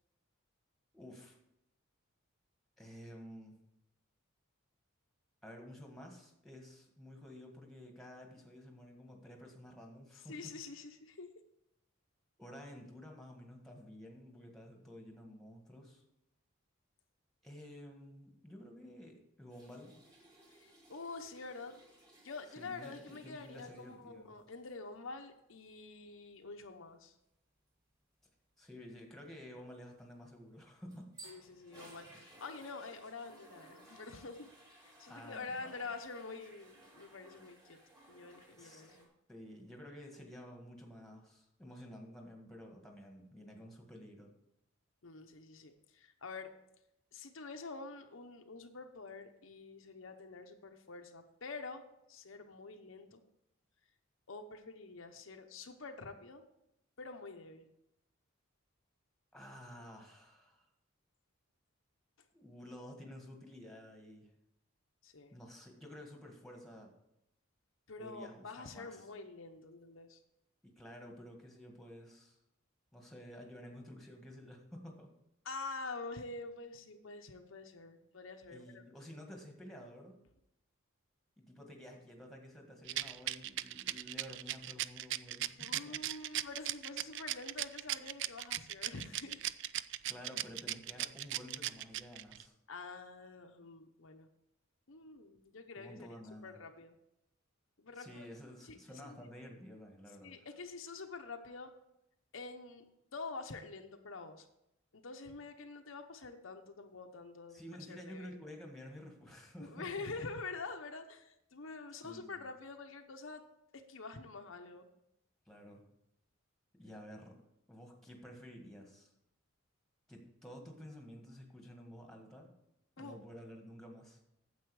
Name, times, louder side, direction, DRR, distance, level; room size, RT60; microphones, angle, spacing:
voice 1, 0.9-1.4 2.8-3.6 5.4-10.4 12.4-16.0 17.4-20.0 22.6-24.4 28.6-31.1 35.1-36.0 38.6-38.9 39.3-44.3 59.3-60.7 62.3-64.3 65.3-66.9 68.0-69.0 70.6-72.4 72.9-75.1 78.5-80.2 81.4-86.0 90.1-92.6 95.8-96.6 97.9-100.3 107.5-110.3 111.9-112.5 115.5-115.8 116.8-117.4 117.7-119.1 120.1-122.5 123.0-124.2, equal, ahead, 2 dB, 1.6 m, -52 dB
voice 2, 10.3-11.3 20.6-21.8 22.2-27.1 31.2-37.8 38.1-39.1 45.0-46.5 47.1-51.8 52.1-53.2 54.3-56.4 57.0-57.7 65.0-65.3 67.9-70.2 75.4-78.8 85.6-89.4 92.7-94.3 94.9-96.9 97.8-98.3 98.6-98.8 99.0-99.3 100.2-101.7 102.3-102.8 103.1-104.5 104.9-108.3 109.6-113.4 113.9-114.9 116.8-116.9 123.0-123.2, left 3 dB, 70° left, 5 dB, 0.9 m, -47 dB
sound 1, 19.5-24.1 24.4-24.7 30.5-39.0, right 2 dB, 20° right, 2.3 m, -60 dB
Rattle, 82.9-92.4, right 14 dB, 55° right, 0.3 m, -37 dB
9.5 x 7.5 x 4.8 m, 0.82 s
head